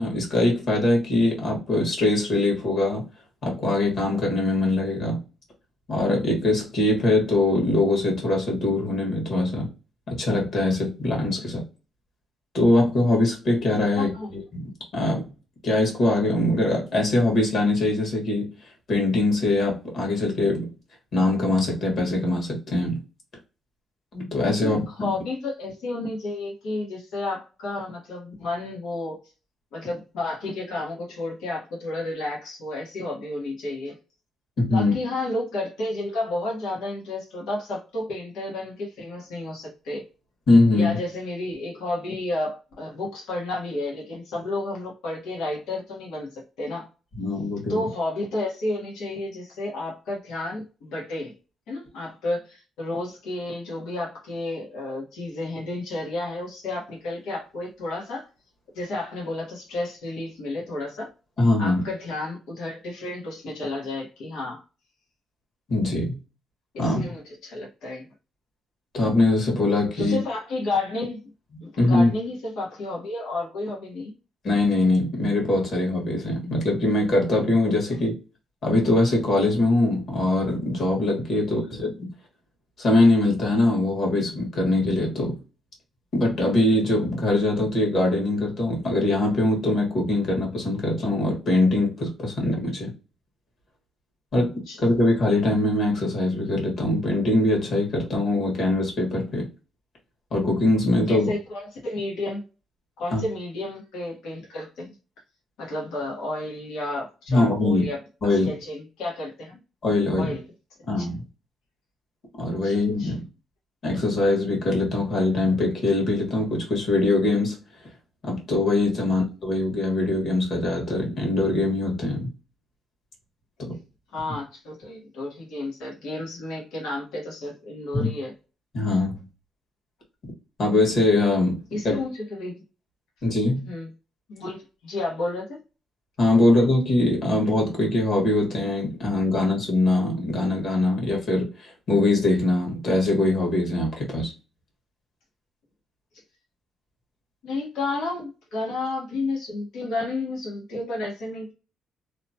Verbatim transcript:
हाँ, इसका एक फ़ायदा है कि आप स्ट्रेस रिलीफ होगा, आपको आगे काम करने में मन लगेगा। और एक एस्केप है, तो लोगों से थोड़ा सा दूर होने में थोड़ा सा अच्छा लगता है ऐसे प्लान्स के साथ। तो आपका हॉबीज़ पे क्या राय है हाँ, कि आ, क्या इसको आगे अगर ऐसे हॉबीज़ लानी चाहिए जैसे कि पेंटिंग से आप आगे चल के नाम कमा सकते हैं, पैसे कमा सकते हैं, तो ऐसे हॉबी। हॉबी तो ऐसी होनी चाहिए कि जिससे आपका मतलब मन वो मतलब बाकी के कामों को छोड़ के आपको थोड़ा रिलैक्स हो, ऐसी हॉबी होनी चाहिए। हम्म। बाकी हाँ, लोग करते हैं जिनका बहुत ज्यादा इंटरेस्ट होता है। अब सब तो पेंटर बन के फेमस नहीं हो सकते। या हम्म। जैसे मेरी एक हॉबी बुक्स पढ़ना भी है, लेकिन सब लोग हम लोग पढ़ के राइटर तो नहीं बन सकते ना। हाँ, वो भी तो है। हॉबी तो ऐसी होनी चाहिए जिससे आपका ध्यान बटे, है ना। आप रोज के जो भी आपके अ, चीजें हैं, दिनचर्या है, उससे आप निकल के आपको एक थोड़ा सा, जैसे आपने बोला था, स्ट्रेस रिलीफ मिले थोड़ा सा। हाँ हाँ। आपका ध्यान उधर डिफरेंट उसमें चला जाए कि हाँ, जी। हाँ, इसलिए मुझे अच्छा लगता है। तो आपने जैसे बोला तो कि। सिर्फ आपकी गार्डनिंग हम्म। गार्डनिंग ही सिर्फ आपकी हॉबी है और कोई हॉबी नहीं? नहीं नहीं नहीं, मेरे बहुत सारी हॉबीज़ हैं, मतलब कि मैं करता भी हूँ, जैसे कि अभी तो वैसे कॉलेज में हूँ और जॉब लग गई, तो वैसे समय नहीं मिलता है ना वो हॉबीज़ करने के लिए। तो बट अभी जब घर जाता हूँ तो ये गार्डनिंग करता हूँ, अगर यहाँ पे हूँ तो मैं कुकिंग करना पसंद करता हूँ और पेंटिंग पसंद है मुझे। और अच्छा। कभी कभी खाली टाइम में मैं एक्सरसाइज भी कर लेता हूँ, पेंटिंग भी अच्छा ही करता हूँ वो कैनवस पेपर पे। और कुकिंग्स में तो। कैसे, कौन से मीडियम कौन हाँ। से मीडियम पे पेंट करते हैं? मतलब ऑयल या हाँ, चारकोल ऑयल। या ऑयल। स्केचिंग, क्या करते हैं? Oil oil. ऑयल। अच्छा हाँ। और अच्छा वही अच्छा। एक्सरसाइज भी कर लेता हूँ खाली टाइम पे, खेल भी लेता हूँ कुछ कुछ वीडियो गेम्स। अब तो वही जमाना तो वही हो गया, वीडियो गेम्स का ज़्यादातर इंडोर गेम ही होते हैं। तो हाँ, आजकल तो इंडोर ही गेम्स है, गेम्स में के नाम पे तो सिर्फ इंडोर ही है। हाँ। आप वैसे अम, इसलिए कर। मुझे कभी। जी। हम्म बोल जी, आप बोल रहे थे। हाँ, बोल रहा था कि अ, बहुत कोई के हॉबी होते हैं अ, गाना सुनना, गाना गाना, या फिर मूवीज देखना। तो ऐसे कोई हॉबीज हैं आपके पास? नहीं, गाना गाना भी मैं सुनती हूँ, गाने भी मैं सुनती हूँ, पर ऐसे नहीं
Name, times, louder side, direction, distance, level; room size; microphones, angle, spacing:
voice 1, 0.0-3.0 3.4-5.2 5.9-9.7 10.1-11.6 12.5-15.3 15.6-18.5 18.9-20.7 21.1-23.0 24.1-25.1 34.6-34.9 40.5-41.0 47.2-47.8 61.4-61.8 65.7-66.1 66.8-67.1 68.9-70.2 71.8-72.1 74.4-78.2 78.6-82.1 82.8-85.4 86.1-92.9 94.3-99.5 100.3-101.3 103.1-103.2 107.3-107.8 108.2-108.5 109.8-110.3 110.9-111.2 112.4-113.3 113.8-117.6 118.2-122.3 123.6-123.8 127.9-128.1 128.7-129.2 130.6-131.6 131.8-132.0 133.2-133.7 136.2-144.3, left 2 dB, 60° left, 1.5 m, -22 dB
voice 2, 14.0-14.3 24.6-29.2 29.7-34.0 34.7-40.1 40.7-46.9 47.7-51.3 51.7-58.3 58.7-61.1 61.6-64.6 66.7-68.1 69.9-71.2 71.6-74.1 81.4-81.6 94.7-94.8 101.1-102.4 103.0-105.0 105.6-109.6 110.2-110.4 111.0-111.1 112.6-113.2 119.0-119.1 124.1-128.3 131.7-132.6 133.6-133.9 134.3-135.6 147.4-151.5, left 2 dB, 85° left, 1.2 m, -31 dB
2.9 x 2.2 x 2.7 m
cardioid pair, 90°, 0 cm